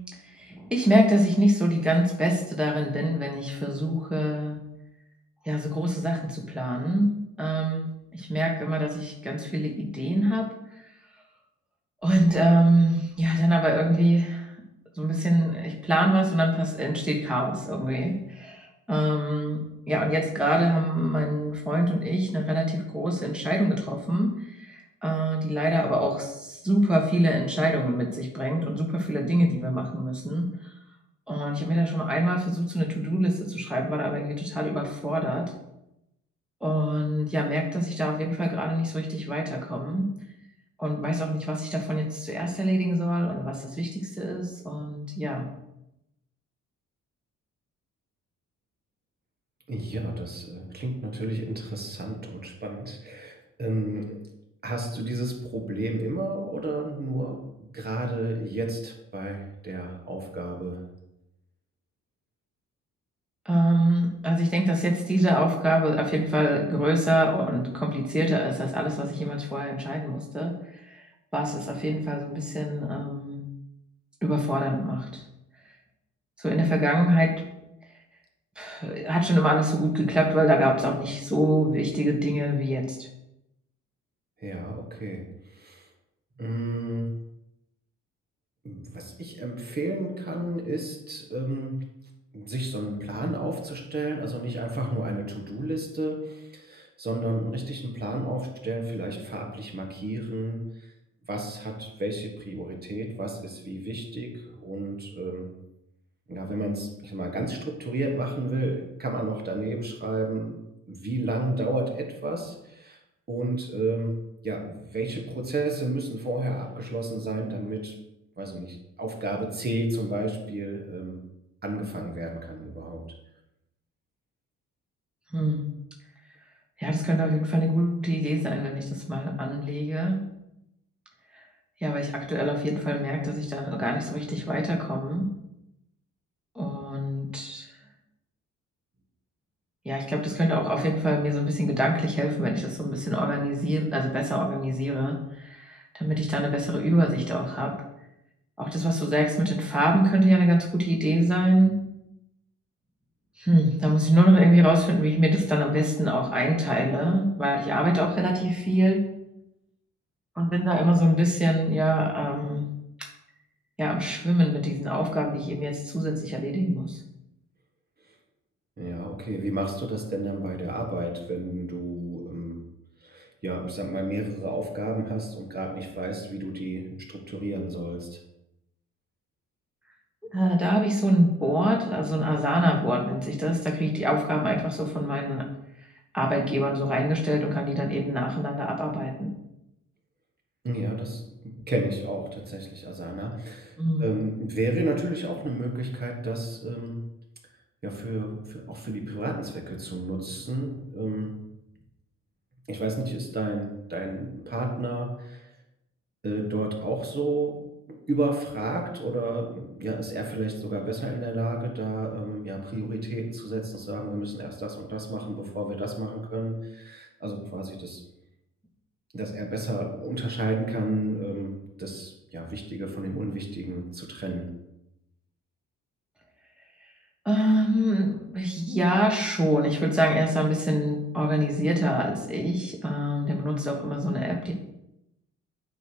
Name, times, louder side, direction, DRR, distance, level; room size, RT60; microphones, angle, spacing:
voice 1, 0.4-4.6 5.4-7.1 7.4-10.4 10.8-10.9 12.0-14.5 15.0-19.6 19.9-30.5 31.3-35.4 36.6-40.1 40.8-45.5 63.4-71.0 71.3-73.4 74.2-75.2 76.4-77.3 78.6-83.1 125.3-125.6 126.8-130.2 131.8-135.3 136.5-137.7 139.8-147.7 148.6-151.7 153.4-159.0 160.3-162.6 163.8-167.0 180.3-185.4 186.1-189.3 193.8-194.1 227.2-234.5, equal, 5° right, 0 dB, 1.5 m, -25 dB
voice 2, 49.7-54.2 54.6-60.8 84.4-85.3 85.5-85.9 86.4-87.1 88.6-91.9 92.3-100.9 101.3-105.4 106.3-110.5 110.9-113.0 113.3-114.1 114.4-117.9 118.4-121.2 121.6-123.0 168.8-172.6 173.0-178.2 190.6-197.0 197.8-201.3 202.7-205.5 206.2-207.6 207.9-218.0 219.1-224.5, right 2 dB, 30° right, 1 dB, 1.6 m, -31 dB
9.2 x 3.2 x 6.2 m, 0.84 s
cardioid pair, 90°, 30 cm